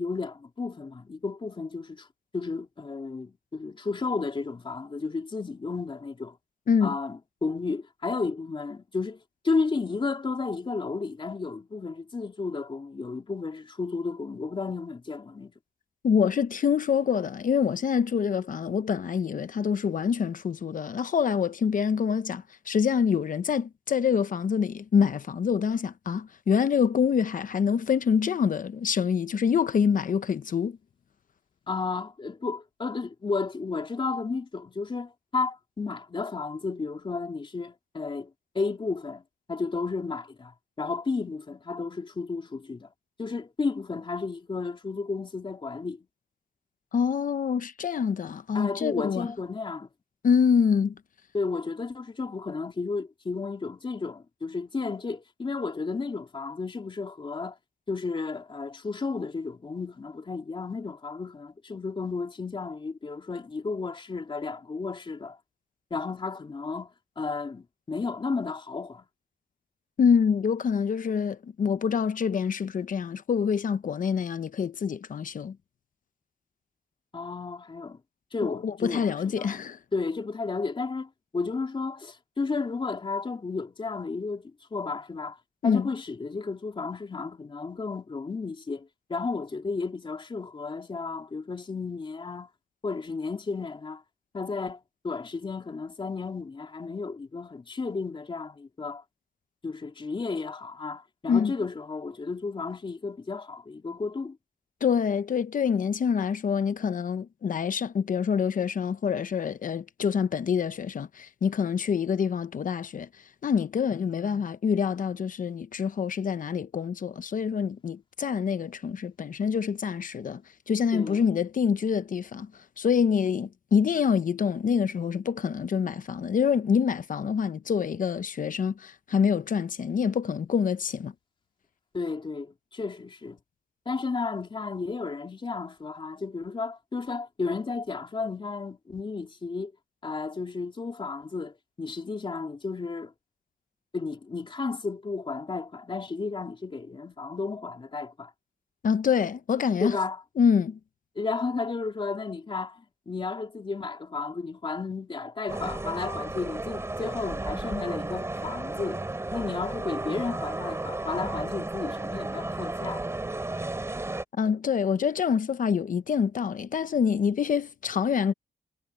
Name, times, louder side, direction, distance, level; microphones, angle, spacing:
voice 1, 0.0-2.1 2.3-6.4 6.8-15.5 31.7-38.3 38.5-39.2 39.5-42.9 43.2-46.0 48.5-49.9 51.3-57.6 57.9-65.4 65.9-69.0 77.1-78.0 78.3-79.0 79.4-79.6 79.9-85.4 85.6-92.5 92.8-94.0 94.3-99.0 99.6-104.4 120.9-121.2 131.9-133.4 133.8-139.7 140.0-143.1 143.9-148.3 149.8-150.2 151.1-159.0 159.3-163.0, left 4 dB, 30° left, 3.3 m, -33 dB
voice 2, 6.7-7.0 16.0-30.8 46.9-49.3 50.2-50.9 70.0-75.6 78.4-79.8 85.6-85.9 101.3-101.5 104.8-113.1 113.4-120.4 120.7-122.5 122.8-131.1 148.8-150.0 150.4-150.8 164.4-168.3, left 7 dB, 50° left, 0.9 m, -26 dB
sound 1, 155.5-164.2, right 2 dB, 15° right, 3.6 m, -33 dB
wide cardioid pair, 165°, 18 cm